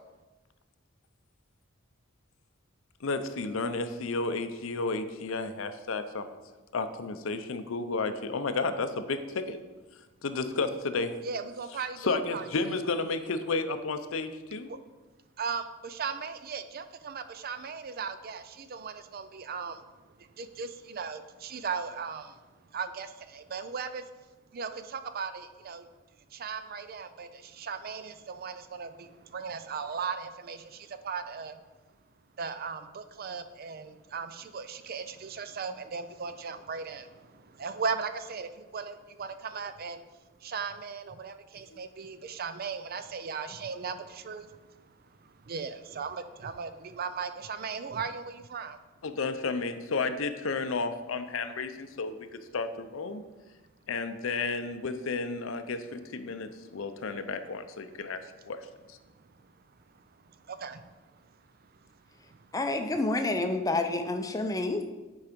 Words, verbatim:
Let's see, learn S E O, H E O, H E I, hashtags op- optimization, Google, I G. Oh my God, that's a big ticket to discuss today. Yeah, we're gonna probably So I do guess part Jim is two. gonna make his way up on stage too. Um, but Charmaine, yeah, Jim can come up, but Charmaine is our guest. She's the one that's gonna be um, just, just you know, she's our um, our guest today. But whoever's, you know, can talk about it, you know, chime right in. But Charmaine is the one that's gonna be bringing us a lot of information. She's a part of the um, book club, and um, she will, she can introduce herself, and then we're gonna jump right in. And whoever, like I said, if you wanna you wanna come up and chime in or whatever the case may be, but Charmaine, when I say y'all, she ain't nothing but the truth. Yeah, so I'm gonna I'm gonna leave my mic. And Charmaine, who are you? Where you from? Hold on, Charmaine. So I did turn off on hand raising so we could start the room. And then within, uh, I guess, fifteen minutes, we'll turn it back on so you can ask your questions. Okay. All right, good morning, everybody. I'm Charmaine.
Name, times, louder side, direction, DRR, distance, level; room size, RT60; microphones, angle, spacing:
voice 1, 3.0-6.4 6.7-9.6 10.2-11.1 12.0-14.7 49.0-52.2 52.5-53.2 53.9-58.6 58.9-59.0, left 3 dB, 75° left, 9 dB, 0.6 m, -32 dB
voice 2, 11.2-12.5 14.7-14.8 15.4-19.8 20.2-24.1 24.5-25.9 26.3-31.6 32.4-40.0 40.4-48.8 59.0-62.5, right 5 dB, 45° right, 11 dB, 0.5 m, -38 dB
voice 3, 62.5-64.8, left 2 dB, 15° left, 6 dB, 0.6 m, -28 dB
8.4 x 4.8 x 5.1 m, 1.2 s
head